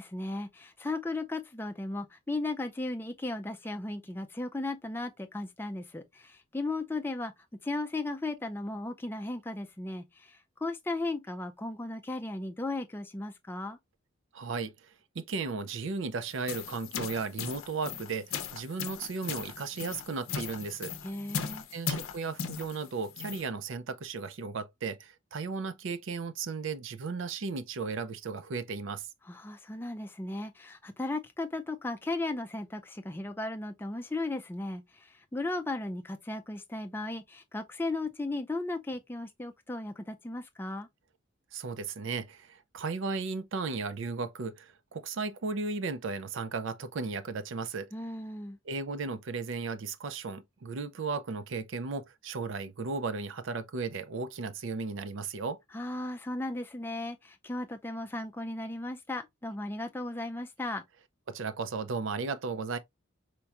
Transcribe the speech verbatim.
ですね。サークル活動でもみんなが自由に意見を出し合う雰囲気が強くなったなって感じたんです。リモートでは打ち合わせが増えたのも大きな変化ですね。こうした変化は今後のキャリアにどう影響しますか？はい。意見を自由に出し合える環境やリモートワークで自分の強みを活かしやすくなっているんです。へえ。転職や副業などキャリアの選択肢が広がって、多様な経験を積んで自分らしい道を選ぶ人が増えています。ああ、そうなんですね。働き方とかキャリアの選択肢が広がるのって面白いですね。グローバルに活躍したい場合、学生のうちにどんな経験をしておくと役立ちますか？そうですね。海外インターンや留学、国際交流イベントへの参加が特に役立ちます。うーん。英語でのプレゼンやディスカッション、グループワークの経験も将来グローバルに働く上で大きな強みになりますよ。ああ、そうなんですね。今日はとても参考になりました。どうもありがとうございました。こちらこそどうもありがとうございます。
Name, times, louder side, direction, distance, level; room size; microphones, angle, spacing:
voice 1, 0.0-7.3 7.6-13.8 21.0-21.7 29.3-40.9 47.9-48.6 55.7-60.8, left 2 dB, 10° left, 0.4 m, -36 dB
voice 2, 14.3-20.9 21.7-29.1 41.5-47.9 48.7-55.6 61.3-62.8, right 4 dB, 60° right, 0.4 m, -35 dB
sound 1, 16.3-23.5, left 7 dB, 75° left, 0.6 m, -38 dB
4.3 x 2.9 x 2.3 m
head